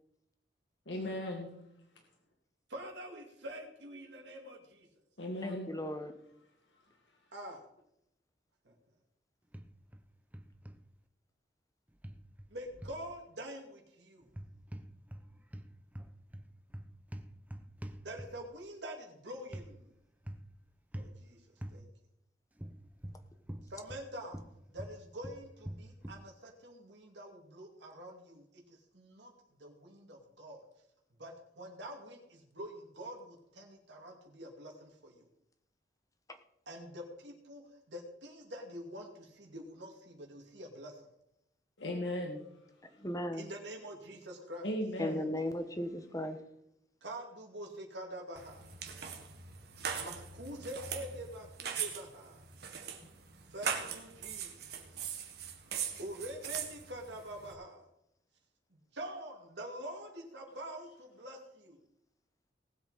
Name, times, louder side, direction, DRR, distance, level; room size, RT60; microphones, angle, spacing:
voice 1, 0.9-1.5 5.2-5.7 41.8-42.5 44.6-45.3, left 1 dB, 85° left, 1 dB, 2.1 m, -37 dB
voice 2, 2.7-4.9 7.3-7.6 8.6-8.7 12.5-14.3 18.0-19.9 20.9-21.4 21.7-21.9 23.7-24.4 24.7-29.3 29.6-30.6 31.2-35.3 36.7-37.6 37.9-41.1 43.3-44.7 47.0-48.6 50.0-52.4 53.5-54.9 56.0-57.9 58.9-61.8, right 1 dB, 75° right, 0 dB, 2.4 m, -46 dB
voice 3, 5.4-6.1 43.0-43.5 45.0-46.4, left 1 dB, 20° left, 8 dB, 1.1 m, -36 dB
dh footsteps collection, 9.5-10.0 10.3-10.8 12.0-13.0 14.3-15.3 15.5-18.5 19.5-19.7 20.2-20.5 20.9-21.2 21.6-21.8 22.6-24.1 24.3-26.2, equal, 10° right, 0.7 m, -45 dB
sound 1, 48.4-57.5, right 7 dB, 60° right, 1.5 m, -41 dB
19.0 x 7.8 x 4.2 m, 0.80 s
head